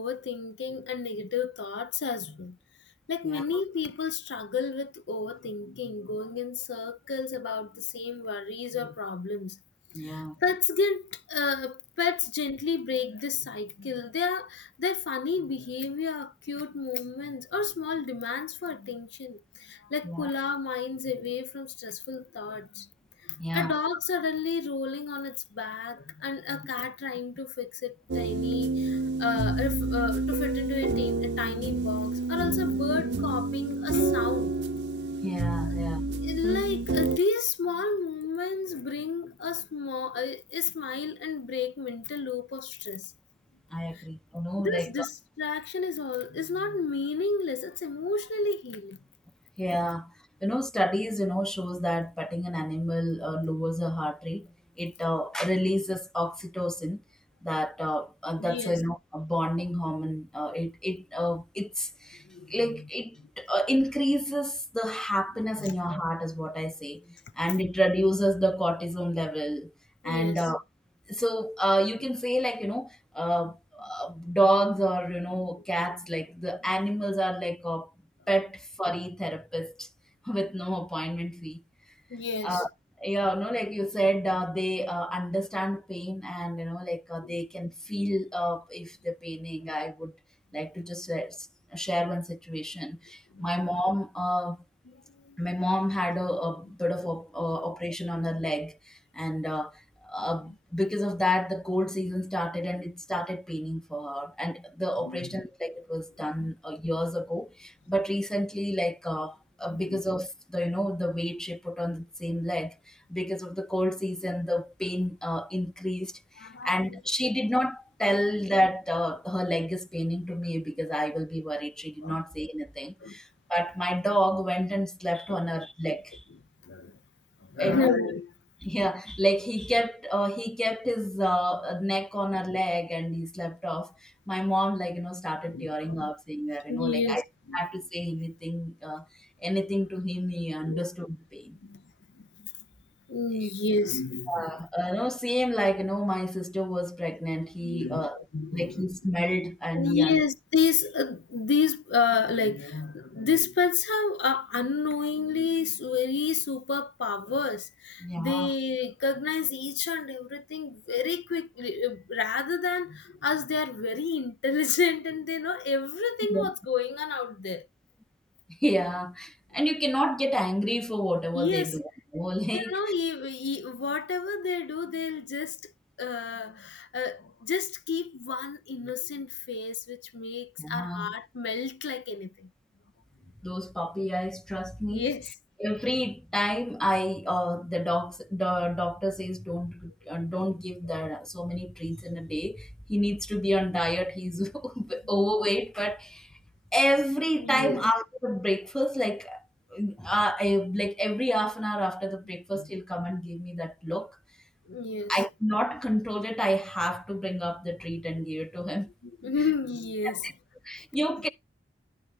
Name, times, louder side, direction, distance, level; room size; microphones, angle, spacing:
voice 1, 0.0-2.6 3.1-9.6 10.0-22.9 23.2-34.5 35.6-43.1 43.9-44.0 44.6-45.1 45.4-49.0 58.4-58.8 62.3-62.5 65.6-65.7 70.0-70.4 82.1-82.6 93.3-93.5 95.2-95.4 105.0-105.4 106.4-106.5 109.7-110.0 116.4-117.0 122.0-122.2 123.0-123.2 126.7-127.0 127.5-128.3 135.5-136.1 136.7-137.2 137.5-137.6 140.6-140.8 141.6-141.8 142.2-142.3 143.1-144.4 147.6-148.1 148.3-148.9 149.7-167.7 171.3-171.7 172.5-175.7 176.0-182.5 184.9-185.3 197.4-197.8 202.6-202.7 204.7-205.2 209.2-210.3, left 5 dB, 80° left, 0.5 m, -30 dB
voice 2, 9.9-10.4 20.0-20.3 23.4-23.8 35.2-36.1 43.7-45.1 49.6-50.1 50.4-54.5 54.8-57.0 57.4-62.2 62.5-69.7 70.0-70.6 71.1-77.9 78.3-79.9 80.2-81.6 82.4-82.7 83.0-90.2 90.5-91.5 91.7-94.6 95.4-126.2 127.6-127.9 128.6-137.2 137.5-139.1 139.4-141.6 143.4-143.5 144.3-148.2 148.5-150.2 158.0-158.5 166.3-166.5 168.5-172.8 180.6-181.1 183.4-185.1 185.6-196.3 196.7-199.4 199.7-204.2 205.1-208.9 210.0-210.3 210.6-211.3, equal, 5° left, 0.5 m, -29 dB
sound 1, 28.1-37.2, right 3 dB, 80° right, 0.7 m, -29 dB
11.0 x 4.7 x 3.4 m
head